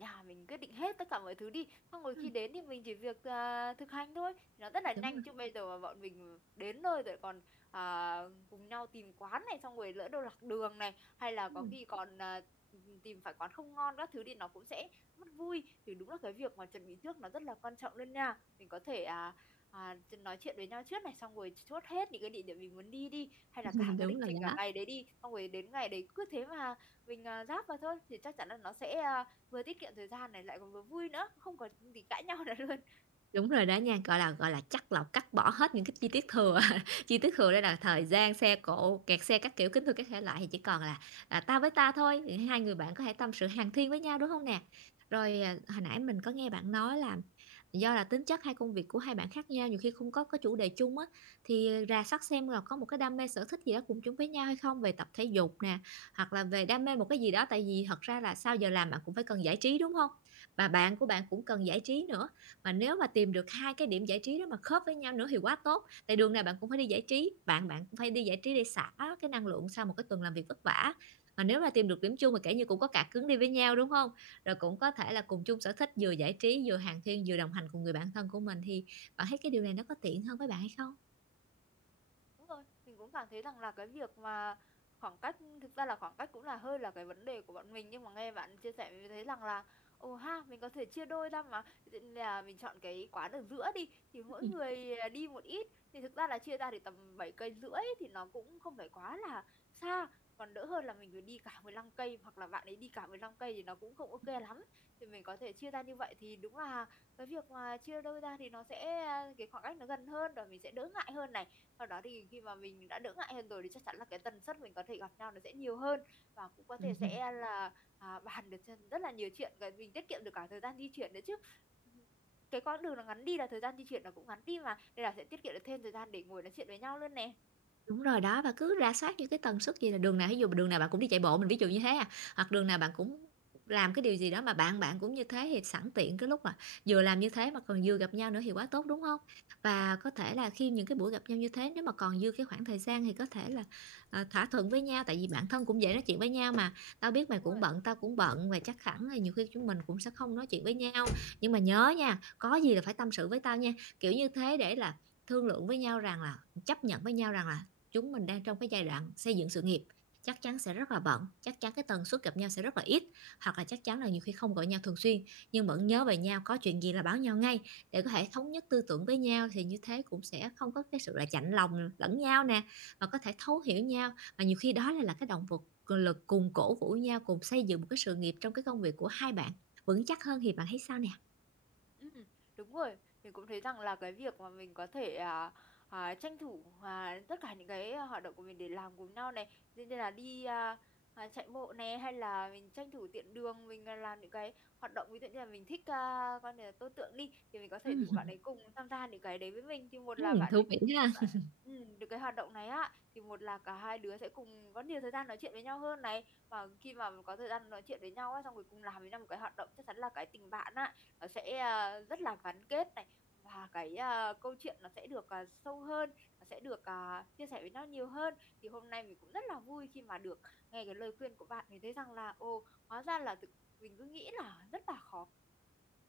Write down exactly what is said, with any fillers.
nhà mình quyết định hết tất cả mọi thứ đi, xong rồi khi Ừm. đến thì mình chỉ việc, ờ, thực hành thôi, nó rất là Đúng rồi. nhanh. Chứ bây giờ mà bọn mình đến nơi rồi còn, ờ, cùng nhau tìm quán này, xong rồi lỡ đâu lạc đường này, hay là có Ừm. khi còn, ờ, ừm, tìm phải quán không ngon các thứ thì nó cũng sẽ mất vui. Thì đúng là cái việc mà chuẩn bị trước nó rất là quan trọng luôn nha. Mình có thể, à, à, ch nói chuyện với nhau trước này, xong rồi ch chốt hết những cái địa điểm mình muốn đi đi, hay là cả cái Đúng lịch rồi trình cả đó. ngày đấy đi, xong rồi đến ngày đấy cứ thế mà mình, ờ, ráp vào thôi, thì chắc chắn là nó sẽ, a, vừa tiết kiệm thời gian này, lại còn vừa vui nữa, không có gì cãi nhau nữa luôn. Đúng rồi đó nha, gọi là, gọi là, chắt lọc, cắt bỏ hết những cái chi tiết thừa, chi tiết thừa đây là thời gian, xe cộ, kẹt xe các kiểu, kính thưa các thể loại thì chỉ còn là, à, ta với ta thôi, thì hai người bạn có thể tâm sự hàn huyên với nhau, đúng hông nè? Rồi, à, hồi nãy mình có nghe bạn nói là do là tính chất hai công việc của hai bạn khác nhau, nhiều khi không có có chủ đề chung á, thì rà soát xem là có một cái đam mê sở thích gì đó cùng chung với nhau hay không? Về tập thể dục nè, hoặc là về đam mê một cái gì đó, tại vì thật ra là sau giờ làm bạn cũng phải cần giải trí, đúng hông? Và bạn của bạn cũng cần giải trí nữa, mà nếu mà tìm được hai cái điểm giải trí đó mà khớp với nhau nữa thì quá tốt, tại đường nào bạn cũng phải đi giải trí, bạn bạn cũng phải đi giải trí để xả cái năng lượng sau một cái tuần làm việc vất vả. Mà nếu mà tìm được điểm chung thì kể như cũng có cà cứng đi với nhau, đúng hông? Rồi cũng có thể là cùng chung sở thích, vừa giải trí, vừa hàn huyên, vừa đồng hành cùng người bạn thân của mình, thì bạn thấy cái điều này nó có tiện hơn với bạn hay không? Đúng rồi, mình cũng cảm thấy rằng là cái việc mà khoảng cách thực ra là khoảng cách cũng là hơi là cái vấn đề của bọn mình, nhưng mà nghe bạn chia sẻ mình mới thấy rằng là, ừ ha, mình có thể chia đôi ra mà. Ví dụ như là mình chọn cái quán ở giữa đi, thì mỗi Ừm. người, à, đi một ít, thì thực ra là chia ra thì tầm bảy cây rưỡi thì nó cũng không phải quá là xa, còn đỡ hơn là mình phải đi cả mười lăm cây, hoặc là bạn ấy đi cả mười lăm cây thì nó cũng không ô kê lắm. Thì mình có thể chia ra như vậy thì đúng là cái việc mà chia đôi ra thì nó sẽ, a, cái khoảng cách nó gần hơn và mình sẽ đỡ ngại hơn này. Sau đó thì khi mà mình đã đỡ ngại hơn rồi thì chắc chắn là cái tần suất mình có thể gặp nhau nó sẽ nhiều hơn, và cũng có thể Ừm hưm. sẽ là, à, bàn được ch rất là nhiều chuyện, và mình tiết kiệm được cả thời gian di chuyển nữa chứ. Ừm, cái quãng đường nó ngắn đi là thời gian di chuyển nó cũng ngắn đi mà, nên là sẽ tiết kiệm được thêm thời gian để ngồi nói chuyện với nhau luôn nè. Đúng rồi đó, và cứ rà soát những cái tần suất gì là đường nào thí dụ đường nào bạn cũng đi chạy bộ, mình ví dụ như thế à, hoặc đường nào bạn cũng làm cái điều gì đó mà bạn bạn cũng như thế thì sẵn tiện cái lúc mà vừa làm như thế mà còn vừa gặp nhau nữa thì quá tốt, đúng hông? Và có thể là khi những cái buổi gặp nhau như thế nếu mà còn dư cái khoảng thời gian thì có thể là, ờ, thỏa thuận với nhau, tại vì bạn thân cũng dễ nói chuyện với nhau mà, "Tao biết mày Đúng cũng rồi. bận, tao cũng bận và chắc hẳn là nhiều khi chúng mình cũng sẽ không nói chuyện với nhau, nhưng mà nhớ nha, có gì là phải tâm sự với tao nha." Kiểu như thế để là thương lượng với nhau rằng là chấp nhận với nhau rằng là chúng mình đang trong cái giai đoạn xây dựng sự nghiệp, chắc chắn sẽ rất là bận, chắc chắn cái tần suất gặp nhau sẽ rất là ít, hoặc là chắc chắn là nhiều khi không gọi nhau thường xuyên, nhưng vẫn nhớ về nhau, có chuyện gì là báo nhau ngay để có thể thống nhất tư tưởng với nhau, thì như thế cũng sẽ không có cái sự là chạnh lòng lẫn nhau nè, và có thể thấu hiểu nhau. Và nhiều khi đó lại là cái động vực c lực cùng cổ vũ nhau, cùng xây dựng một cái sự nghiệp trong cái công việc của hai bạn vững chắc hơn, thì bạn thấy sao nè? Ừm, đúng rồi. Mình cũng thấy rằng là cái việc mà mình có thể, à, à, tranh thủ, à, tất cả những cái hoạt động của mình để làm cùng nhau này, như như là đi, a, à, chạy bộ nè, hay là mình tranh thủ tiện đường mình, à, làm những cái hoạt động ví dụ như là mình thích, a, coi như là tô tượng đi, thì mình có thể rủ bạn Ừm. ấy cùng tham gia những cái đấy với mình. Thì một là Ừm, bạn thú ấy vị ha. bạn ừm, được cái hoạt động này á, thì một là cả hai đứa sẽ cùng có nhiều thời gian nói chuyện với nhau hơn này, và khi mà có thời gian nói chuyện với nhau á, xong rồi cùng làm với nhau một cái hoạt động, chắc chắn là cái tình bạn á, nó sẽ, a, rất là gắn kết này, và cái, a, câu chuyện nó sẽ được, à, sâu hơn, nó sẽ được, à, chia sẻ với nhau nhiều hơn. Thì hôm nay mình cũng rất là vui khi mà được nghe cái lời khuyên của bạn, mình thấy rằng là, ồ, hóa ra là thực mình cứ nghĩ là rất là khó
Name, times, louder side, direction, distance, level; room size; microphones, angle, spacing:
voice 1, 0.0-12.4 12.7-33.0 82.4-84.6 85.0-95.6 95.9-99.4 99.7-100.1 100.4-121.6 121.9-122.0 122.5-127.4 147.4-147.6 168.4-168.5 182.0-182.3 182.6-183.0 183.2-190.8 191.2-200.5 201.1-201.3 201.7-213.0 213.4-222.6 222.9-223.4 223.8-225.2, left 1 dB, 5° left, 0.4 m, -45 dB
voice 2, 23.6-24.6 33.3-81.0 94.4-94.6 116.8-117.1 127.9-133.3 133.7-139.2 139.6-154.9 155.3-156.4 156.7-157.7 157.9-159.8 160.2-175.6 175.9-179.6 179.9-181.2 197.9-198.3 200.2-201.5, right 8 dB, 85° right, 0.3 m, -34 dB
Car / Slam, 142.9-151.6, equal, 35° left, 1.3 m, -51 dB
7.3 x 3.8 x 5.7 m
head